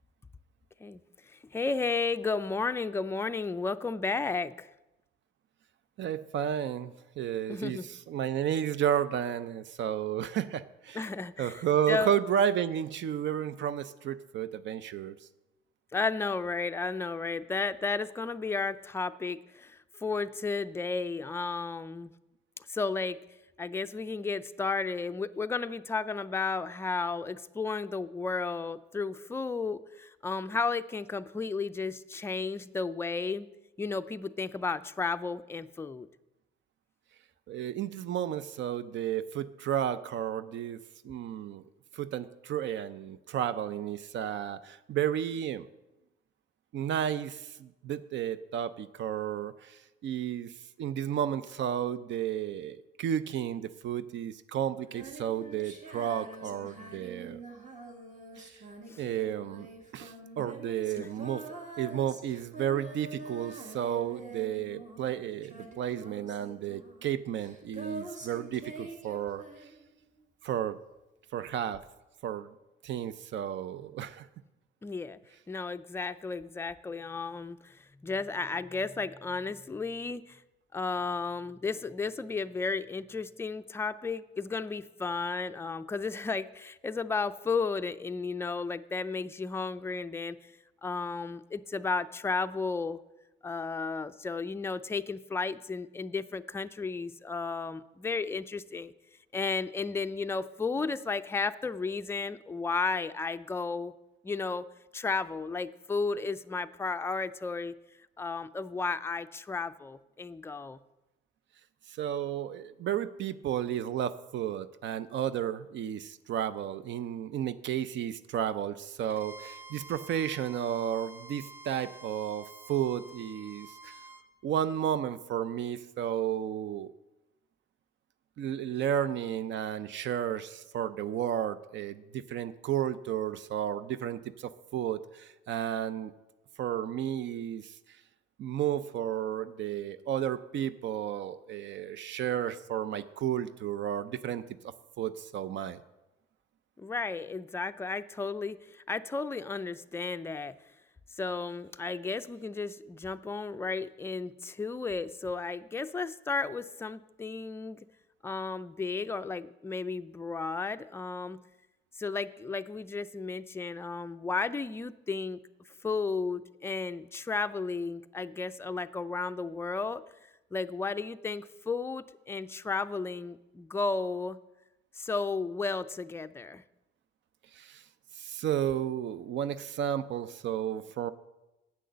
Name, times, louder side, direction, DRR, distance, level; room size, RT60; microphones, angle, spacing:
voice 1, 1.3-4.7 7.5-7.9 10.9-12.1 15.9-22.1 22.7-23.2 23.6-33.5 33.8-36.1 58.9-59.0 61.0-61.1 74.8-75.2 75.5-77.8 78.0-80.4 80.7-90.4 90.8-93.0 93.4-98.9 99.3-103.9 104.2-104.6 104.9-107.7 108.2-110.8 146.8-150.5 151.2-157.8 158.2-161.4 162.0-165.4 165.8-170.0 170.5-174.4 174.9-176.6, left 4 dB, 10° left, 10 dB, 0.4 m, -33 dB
voice 2, 6.0-6.9 7.2-11.0 11.4-15.2 37.5-40.8 41.0-41.6 41.9-45.7 46.7-50.5 50.8-57.4 58.4-58.5 59.0-59.7 59.9-61.5 61.8-69.4 70.4-70.8 71.3-71.8 72.2-72.5 72.8-74.3 111.9-123.9 124.4-126.9 128.4-136.1 136.6-137.7 138.4-144.4 145.0-145.8 177.5-177.8 178.2-181.1, right 10 dB, 70° right, 15 dB, 0.5 m, -32 dB
Female singing, 54.8-70.2 71.7-71.8, right 3 dB, 40° right, 1.7 m, -46 dB
Bowed string instrument, 119.1-124.3, right 3 dB, 10° right, 0.8 m, -49 dB
8.4 x 6.3 x 6.7 m, 1.0 s
cardioid pair, 90°, 20 cm